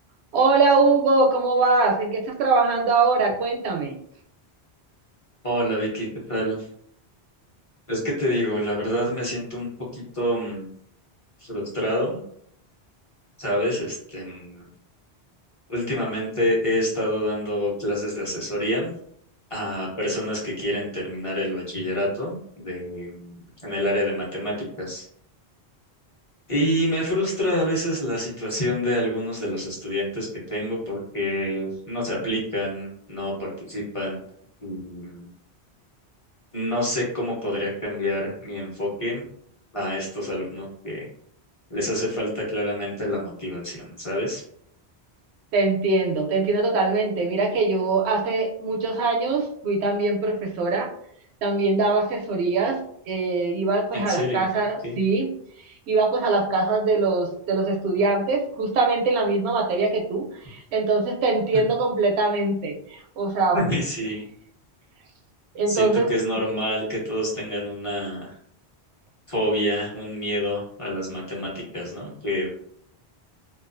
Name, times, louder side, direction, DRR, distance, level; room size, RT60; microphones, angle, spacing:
voice 1, 0.3-4.0 45.5-50.9 51.4-52.8 53.1-55.3 55.9-63.6 65.5-66.1, right 3 dB, 80° right, 2 dB, 0.8 m, -22 dB
voice 2, 5.4-6.7 7.9-10.7 11.4-12.2 13.4-14.7 15.7-18.9 19.5-25.0 26.5-34.2 34.6-35.3 36.5-39.2 39.7-41.1 41.7-44.4 53.9-54.4 54.8-55.0 63.5-64.2 65.7-68.4 69.3-72.5, equal, 35° left, -5 dB, 0.7 m, -27 dB
2.4 x 2.3 x 2.4 m, 0.67 s
omnidirectional pair, 1.1 m